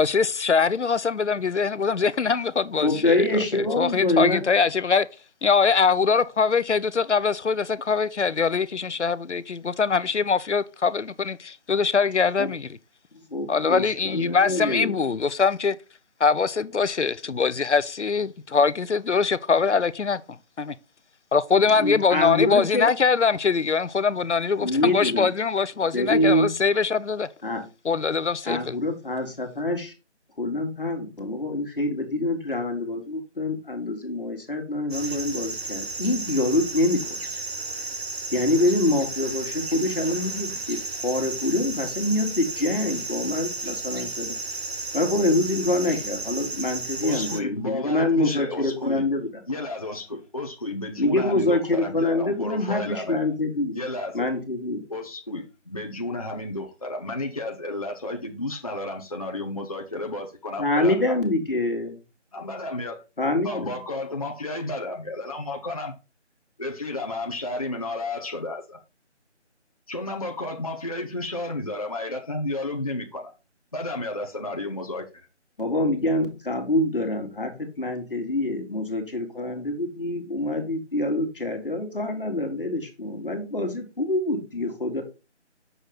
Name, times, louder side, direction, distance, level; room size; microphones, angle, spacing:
voice 1, 0.0-3.3 3.5-5.1 5.4-12.7 13.5-15.8 16.2-20.2 20.6-20.8 21.3-27.3 27.8-28.7, left 5 dB, 75° left, 0.7 m, -23 dB
voice 2, 2.8-4.4 12.4-12.5 13.1-15.0 21.6-22.9 24.6-25.3 25.9-26.5 27.4-27.7 28.5-29.9 30.4-37.3 38.3-44.4 44.9-49.4 51.0-53.8 54.1-54.8 60.6-62.0 63.2-63.8 75.6-85.0, left 1 dB, 50° left, 1.8 m, -25 dB
sound 1, 34.9-47.4, right 3 dB, 60° right, 1.1 m, -33 dB
voice 3, 47.0-49.1 49.5-53.2 53.7-54.3 54.9-61.2 62.3-63.0 63.4-65.9 66.6-68.8 69.9-73.3 73.7-75.0, left 2 dB, 30° left, 0.8 m, -32 dB
6.5 x 4.8 x 3.9 m
figure-of-eight pair, 165°, 35 cm